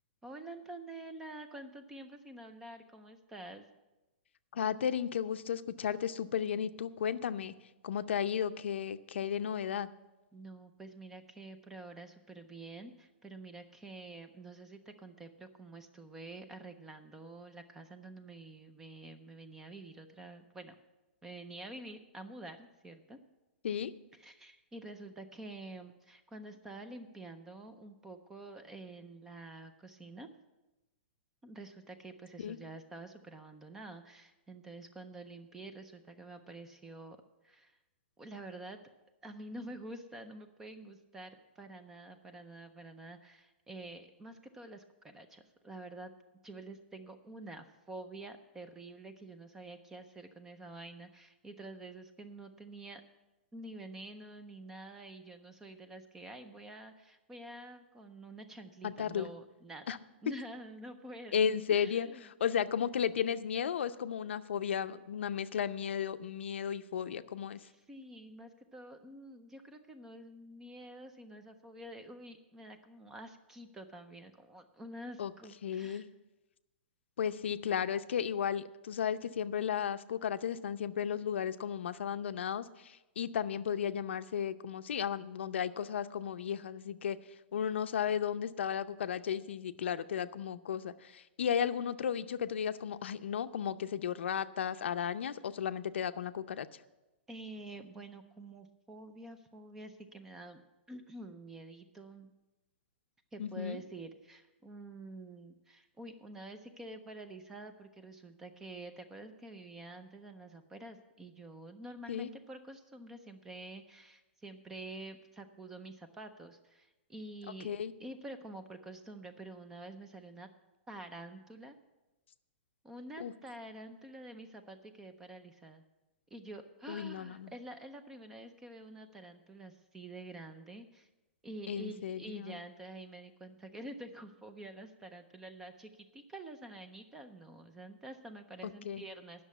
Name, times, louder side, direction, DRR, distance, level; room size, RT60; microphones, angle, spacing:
voice 1, 0.2-3.7 10.3-20.7 21.2-23.2 24.2-30.3 31.4-37.8 38.2-38.8 39.2-46.1 46.4-53.0 53.5-61.4 61.7-62.3 67.6-76.0 97.3-100.6 100.9-102.3 103.3-117.7 118.0-120.5 120.9-121.8 122.8-125.8 126.3-131.1 131.4-139.4, right 2 dB, 5° right, 8 dB, 0.4 m, -48 dB
voice 2, 4.5-7.5 7.8-9.9 23.6-23.9 32.4-32.6 58.8-59.3 59.9-60.0 61.3-62.1 62.4-67.6 75.2-75.3 75.6-76.1 77.2-87.2 87.5-96.7 103.4-103.8 112.1-112.3 117.6-117.9 123.2-123.3 126.9-127.5 131.7-132.6 138.8-139.0, left 8 dB, 80° left, 11 dB, 0.6 m, -34 dB
10.0 x 6.4 x 8.2 m, 1.0 s
hypercardioid pair, 175°, 6 cm